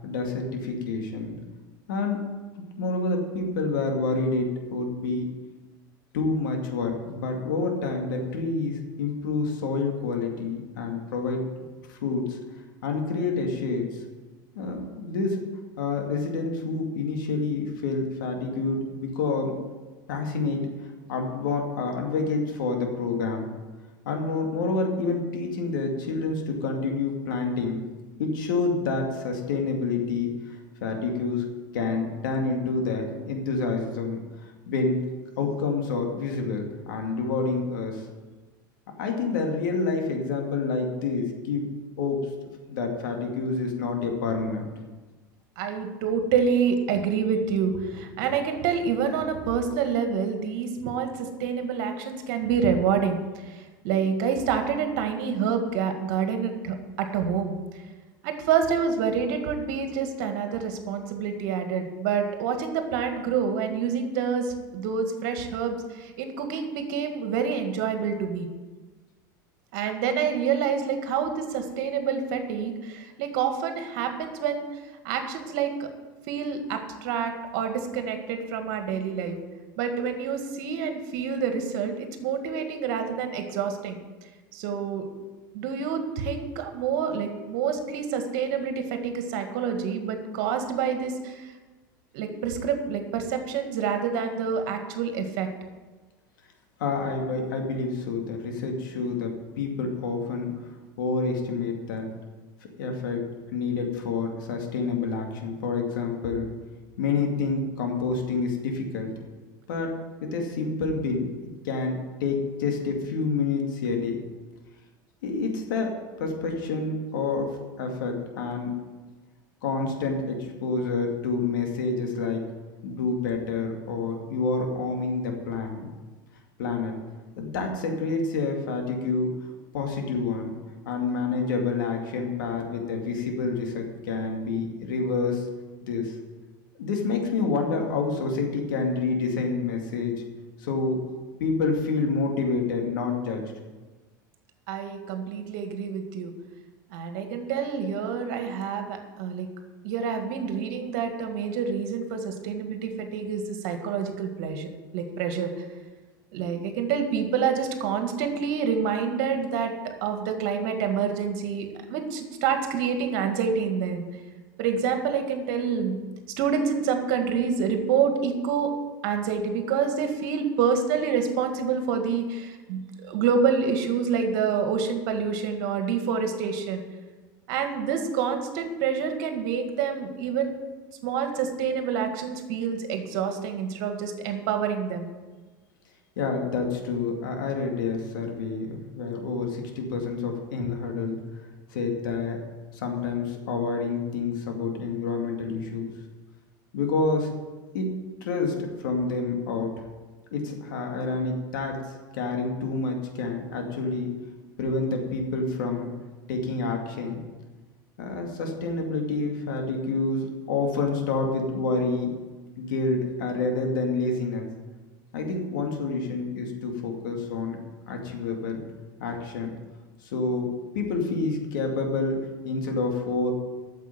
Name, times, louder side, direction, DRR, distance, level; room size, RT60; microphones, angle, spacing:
voice 1, 0.0-1.4 1.9-2.2 2.5-5.3 6.1-11.4 11.9-12.4 12.8-14.0 14.5-15.4 15.8-19.5 20.1-23.5 24.1-27.8 28.2-30.6 30.8-31.5 31.7-34.2 34.7-35.0 35.4-38.1 39.0-41.6 42.0-44.7 96.8-100.5 101.0-102.1 102.8-103.2 103.5-106.5 107.0-109.1 109.7-109.9 110.2-111.3 111.6-111.9 112.2-114.2 115.2-117.5 117.8-118.7 119.6-122.4 122.8-125.9 126.6-126.9 127.4-129.3 129.7-130.6 130.9-135.5 135.8-136.2 136.8-140.1 140.6-141.0 141.4-143.4 186.2-191.2 191.7-192.4 192.7-195.9 196.7-197.3 197.7-197.9 198.2-199.7 200.3-201.8 202.1-204.1 204.6-205.9 206.3-207.2 208.0-212.2 212.6-214.5 215.1-217.6 217.9-218.6 219.0-219.5 220.0-220.5 220.7-223.3, left 4 dB, 75° left, 2 dB, 2.3 m, -28 dB
voice 2, 45.6-53.2 53.5-57.5 58.2-68.5 69.7-74.7 75.0-75.9 76.3-79.4 79.8-84.0 84.5-85.1 85.5-91.5 92.1-95.5 144.7-146.3 146.9-149.5 149.8-155.5 156.3-164.1 164.6-166.0 166.4-168.7 169.0-176.8 177.5-180.6 181.0-185.1, right 6 dB, 65° right, 6 dB, 1.9 m, -27 dB
9.2 x 7.4 x 9.1 m, 1.3 s
hypercardioid pair, 90°, 11 cm